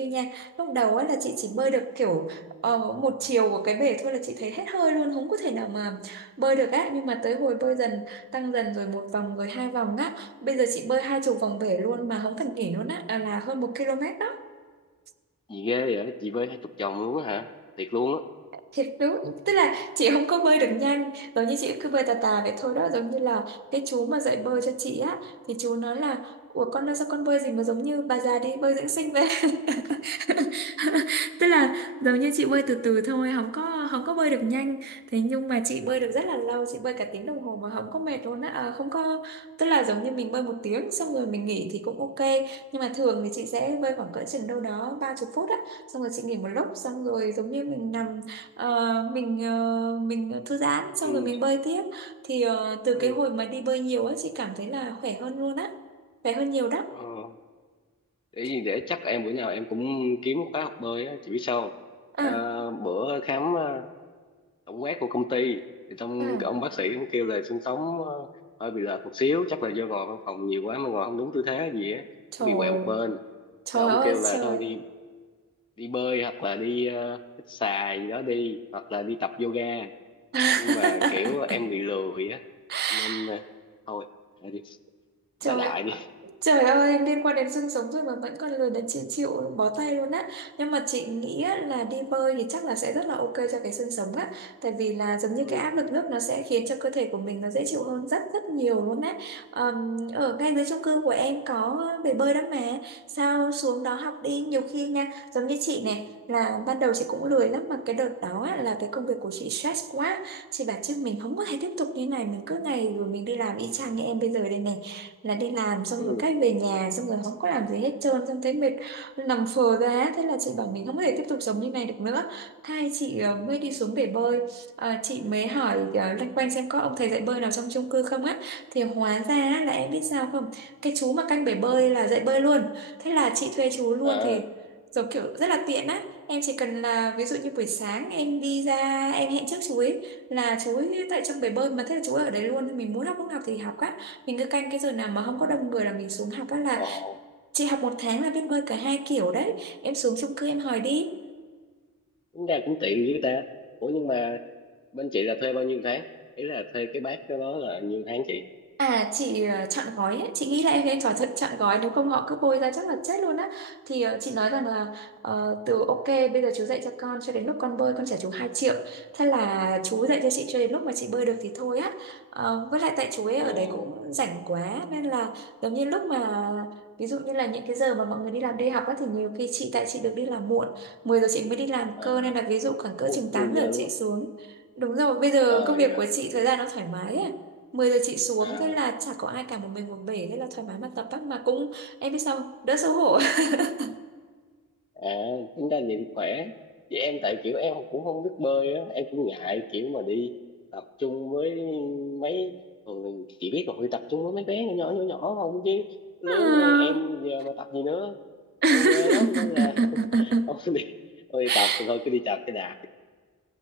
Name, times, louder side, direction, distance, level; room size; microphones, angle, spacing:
voice 1, 0.0-14.4 18.7-55.8 56.2-56.9 62.2-62.4 66.2-66.5 72.4-72.9 73.7-74.6 80.3-81.6 82.7-83.3 85.4-86.0 86.2-134.5 134.9-147.0 147.5-151.1 158.8-184.3 184.8-187.4 187.7-194.0 206.3-207.0 208.6-210.5 211.5-211.9, right 4 dB, 45° right, 0.6 m, -26 dB
voice 2, 15.5-17.5 17.8-18.3 51.0-51.3 53.0-53.1 56.9-57.3 58.3-61.7 62.2-63.9 64.7-65.6 65.9-68.3 68.6-72.0 72.4-73.2 73.7-74.8 75.8-77.2 77.5-79.9 80.6-82.4 82.9-83.4 83.9-84.1 84.4-84.8 85.5-86.0 95.4-95.6 116.0-116.2 134.0-134.4 146.8-147.2 152.3-153.4 153.8-154.4 154.9-156.0 156.4-158.4 173.4-173.9 182.0-182.4 183.1-183.9 185.5-186.0 188.4-188.7 195.0-196.5 196.9-200.3 200.7-202.5 202.9-205.9 206.2-208.2 208.7-209.7 210.5-210.8 211.3-212.9, left 3 dB, 20° left, 0.4 m, -29 dB
14.5 x 8.7 x 7.0 m
head